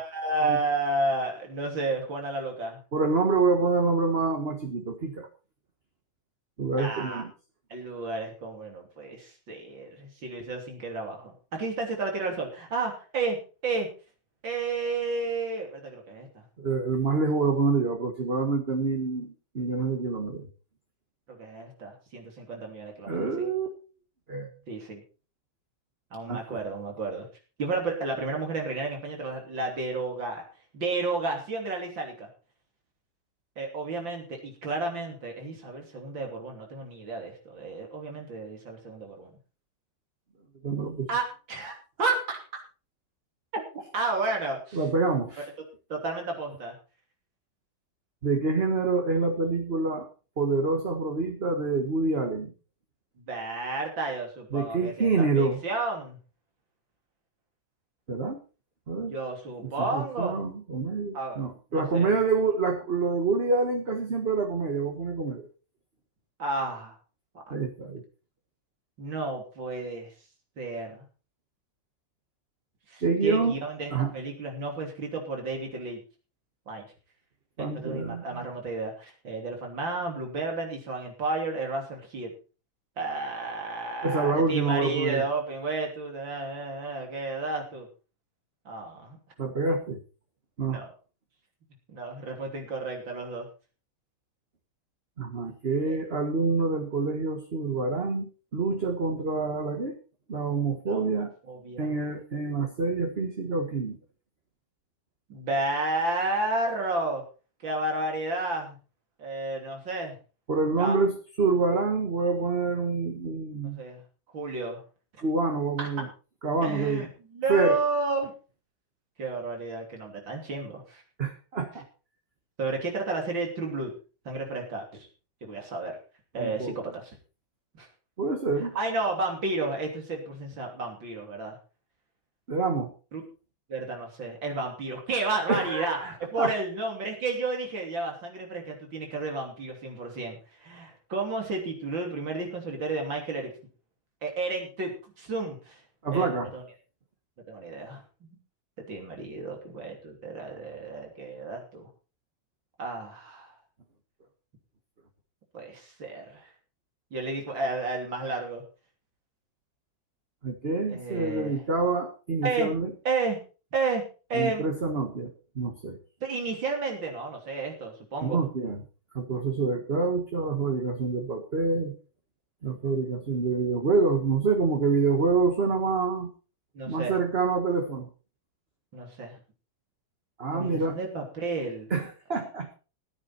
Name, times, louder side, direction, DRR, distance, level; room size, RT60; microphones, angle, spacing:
voice 1, 0.0-2.8 6.8-7.2 7.7-13.9 14.4-16.4 21.3-23.2 24.7-25.0 26.1-27.3 27.6-30.4 30.7-32.3 33.6-39.3 41.1-42.4 43.5-44.8 45.9-46.8 53.3-56.2 59.1-60.4 61.1-61.5 61.7-62.1 66.4-67.0 69.0-70.1 70.6-71.0 72.9-76.0 76.7-76.8 77.6-82.3 83.0-87.9 88.7-89.2 90.7-90.9 91.9-93.5 95.8-96.0 100.9-101.1 101.5-101.9 105.3-107.2 107.6-108.8 109.2-110.2 110.8-111.0 113.6-114.0 114.3-114.8 115.8-116.1 116.6-118.3 119.2-121.0 122.6-123.9 124.3-125.1 125.4-126.0 126.3-127.1 127.7-127.9 128.8-131.6 133.1-133.2 133.7-143.5 144.2-145.8 146.1-146.6 147.5-148.0 148.8-151.9 152.8-153.6 155.5-156.5 157.1-158.6 160.9-161.6 162.4-162.7 163.1-163.4 163.7-164.6 166.2-168.4 176.8-177.2 178.9-179.4 180.5-181.9, right 3 dB, 90° right, 2 dB, 3.8 m, -32 dB
voice 2, 2.9-5.3 6.6-7.3 16.6-20.5 23.1-23.7 24.3-24.5 26.3-26.4 40.6-41.1 44.7-45.5 48.2-50.1 50.4-52.5 54.5-55.6 58.1-58.4 58.9-59.1 59.6-65.5 67.5-68.0 73.0-73.6 73.9-74.1 77.6-78.5 84.0-85.2 89.4-90.0 90.6-90.8 95.2-100.0 100.3-101.3 101.8-104.0 110.5-113.8 115.2-116.1 116.4-117.0 117.5-117.8 121.2-121.8 126.4-126.7 128.2-128.7 132.5-132.9 135.5-136.5 146.0-146.5 160.4-162.9 164.3-166.0 168.2-168.8 169.1-171.9 172.6-176.3 176.9-178.1 180.4-181.0 181.9-182.7, right 4 dB, 35° right, 4 dB, 1.6 m, -27 dB
16.0 x 9.8 x 4.3 m, 0.34 s
omnidirectional pair, 2.0 m